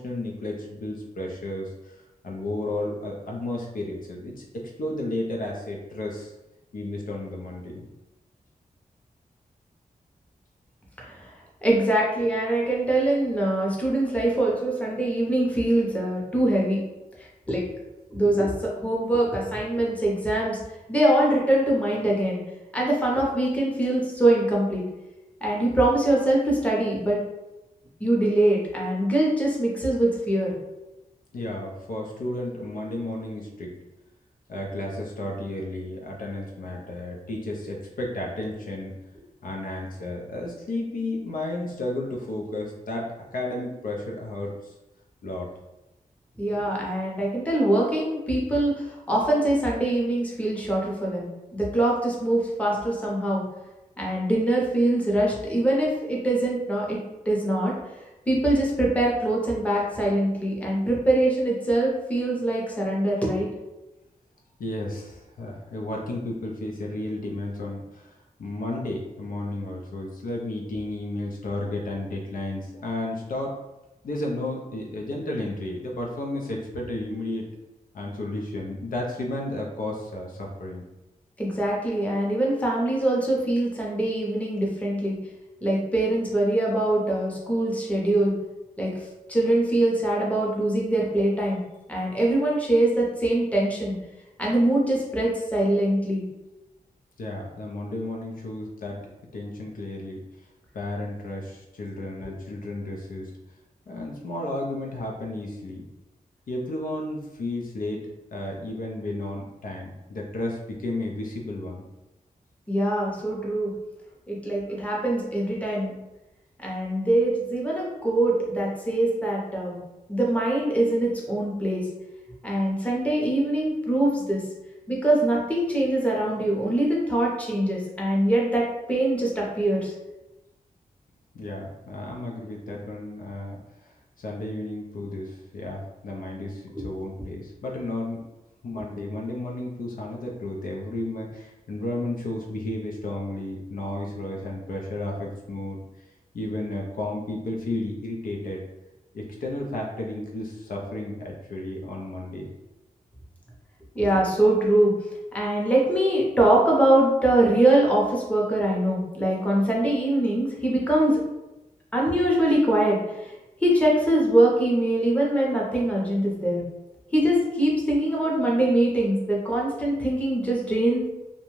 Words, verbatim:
emotional neglect builds pressures and overall uh, atmosphere itself. It's explore the later as a stress we missed on the Monday. Exactly, and I can tell in uh, students' life also, Sunday evening feels uh, too heavy. Like those ass- homework, assignments, exams, they all return to mind again, and the fun of weekend feels so incomplete. And you promise yourself to study, but you delay it, and guilt just mixes with fear. Yeah, for student, Monday morning is strict. Uh, classes start early, attendance matter, teachers expect attention and answer. A sleepy mind struggle to focus. That academic pressure hurts lot. Yeah, and I can tell working people often say Sunday evenings feel shorter for them. The clock just moves faster somehow, and dinner feels rushed, even if it isn't. Not it is not. People just prepare clothes and bags silently, and preparation itself feels like surrender, right? Yes, uh, the working people face a real demands on Monday morning also. It's like meeting, emails, target and deadlines and start. There's a no a a gentle entry. The performance expected immediate and solution. That's remains a cause uh, suffering. Exactly, and even families also feel Sunday evening differently. Like parents worry about uh, school schedule, like f- children feel sad about losing their playtime, and everyone shares that same tension, and the mood just spreads silently. Yeah, the Monday morning shows that attention clearly. Parent rush children and children resist, and small argument happen easily. Everyone feels late, uh, even when on time. The trust became a visible one. Yeah, so true. It like it happens every time, and there's even a quote that says that um, the mind is in its own place, and Sunday evening proves this because nothing changes around you, only the thought changes, and yet that pain just appears. Yeah, uh, I'm agree with that one. Uh, Sunday evening prove this. Yeah, the mind is its own place. But not Monday. Monday morning proves another truth. Every mo- environment shows behavior strongly. Noise, rush, and pressure affects mood. Even uh, calm people feel irritated. External factor increase suffering actually on Monday. Yeah, so true. And let me talk about the real office worker I know. Like on Sunday evenings, he becomes unusually quiet. He checks his work email even when nothing urgent is there. He just keeps thinking about Monday meetings. The constant thinking just drains.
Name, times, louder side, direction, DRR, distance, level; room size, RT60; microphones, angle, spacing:
voice 1, 0.0-6.3 6.7-7.8 31.3-33.7 34.5-39.0 39.4-44.7 45.2-45.5 64.6-73.5 74.0-77.5 77.9-80.8 97.2-100.2 100.7-103.3 103.9-105.9 106.5-111.8 131.3-138.2 138.6-145.8 146.3-148.6 149.1-152.5, left 1 dB, 70° left, -1 dB, 0.5 m, -33 dB
voice 2, 11.0-11.3 11.6-16.8 17.5-17.6 18.1-20.6 20.9-22.4 22.7-24.8 25.4-27.2 28.0-30.6 46.4-53.4 54.0-57.0 57.3-57.7 58.3-63.5 81.4-85.2 85.6-88.3 88.8-88.9 89.3-91.6 91.9-94.0 94.4-96.2 102.3-102.4 112.7-113.7 114.3-116.0 116.6-119.8 120.1-121.9 122.4-124.4 124.9-129.9 136.8-136.9 153.9-154.9 155.3-161.2 161.9-163.3 163.6-166.6 167.1-171.1, right 1 dB, 10° left, -3 dB, 0.7 m, -23 dB
2.5 x 2.2 x 3.0 m, 0.99 s
wide cardioid pair, 100°, 15 cm